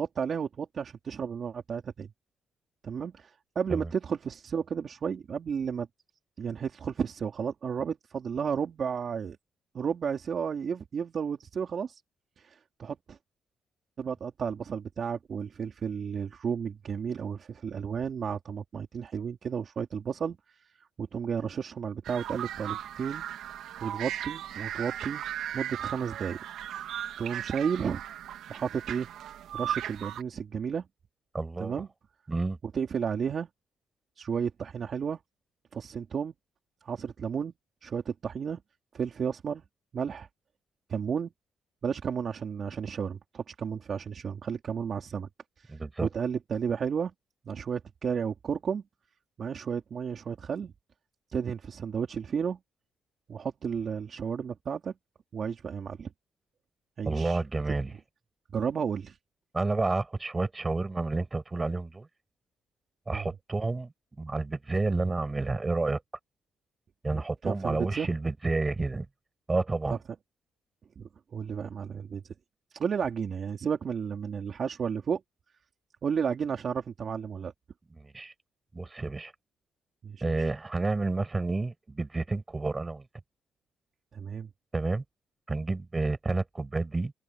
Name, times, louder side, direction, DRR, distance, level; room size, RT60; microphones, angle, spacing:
voice 1, 0.0-2.1 2.8-5.9 6.4-9.4 9.7-12.0 12.4-13.2 14.0-23.2 23.8-25.2 25.5-26.4 27.2-28.0 28.5-29.1 29.5-30.9 31.6-31.9 32.7-33.5 34.2-35.2 35.7-36.3 36.8-37.5 37.8-38.6 38.9-39.6 39.9-40.3 40.9-41.3 41.8-45.3 45.6-47.1 47.4-48.8 49.4-50.7 51.3-52.6 53.3-54.9 55.3-56.1 57.0-57.4 58.5-59.2 63.1-63.3 67.1-68.1 69.9-70.0 71.0-72.3 72.7-75.2 76.0-77.5 80.0-80.5 84.1-84.5, right 7 dB, 50° right, 3.6 m, -33 dB
sound 1, 22.0-30.2, right 11 dB, 80° right, 2.6 m, -37 dB
voice 2, 31.3-31.8 32.3-32.6 45.7-46.1 57.0-57.9 59.5-62.1 63.1-63.9 64.2-66.0 67.0-69.1 69.5-70.0 78.0-78.3 78.7-79.3 80.2-83.0 84.7-85.0 85.5-87.1, right 3 dB, 20° right, 7.6 m, -30 dB
open air
cardioid pair, 90°, 0 cm